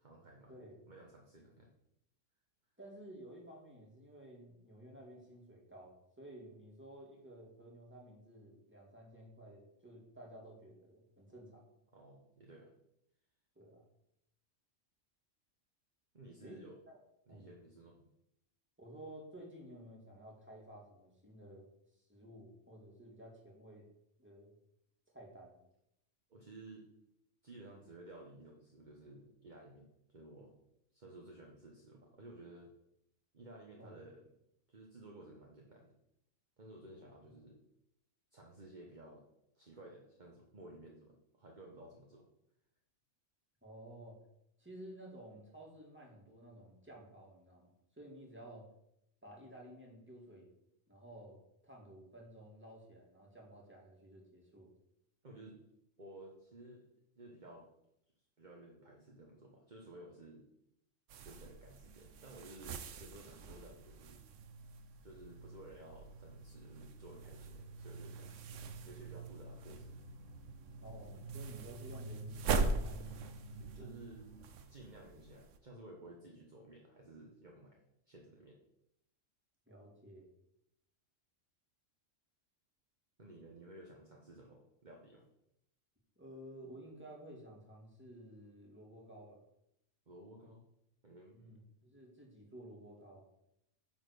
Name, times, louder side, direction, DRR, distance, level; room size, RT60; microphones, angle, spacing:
voice 1, 0.0-0.6 0.9-1.7 11.9-12.7 16.1-16.8 17.3-18.1 26.3-26.9 27.4-30.5 30.9-32.7 33.3-34.3 34.7-35.9 36.6-37.6 38.3-39.2 39.5-42.3 55.2-55.6 56.0-56.8 57.1-57.7 58.4-60.4 61.2-64.2 65.0-68.3 68.9-70.0 73.7-74.3 74.7-78.6 83.2-85.2 90.1-90.7 91.0-91.5, right 1 dB, 40° right, -1 dB, 1.3 m, -55 dB
voice 2, 2.8-11.7 13.6-13.9 16.4-16.6 16.9-17.0 17.3-17.5 18.8-23.9 24.2-24.5 25.1-25.6 33.8-33.9 43.6-44.2 44.6-48.7 49.2-50.5 50.9-54.7 70.8-73.1 73.6-73.9 79.7-80.3 86.2-89.4 91.3-93.3, right 1 dB, 10° right, -2 dB, 2.4 m, -54 dB
sound 1, 61.1-75.6, right 3 dB, 80° right, 1.1 m, -42 dB
9.0 x 4.4 x 6.7 m, 0.80 s
omnidirectional pair, 1.3 m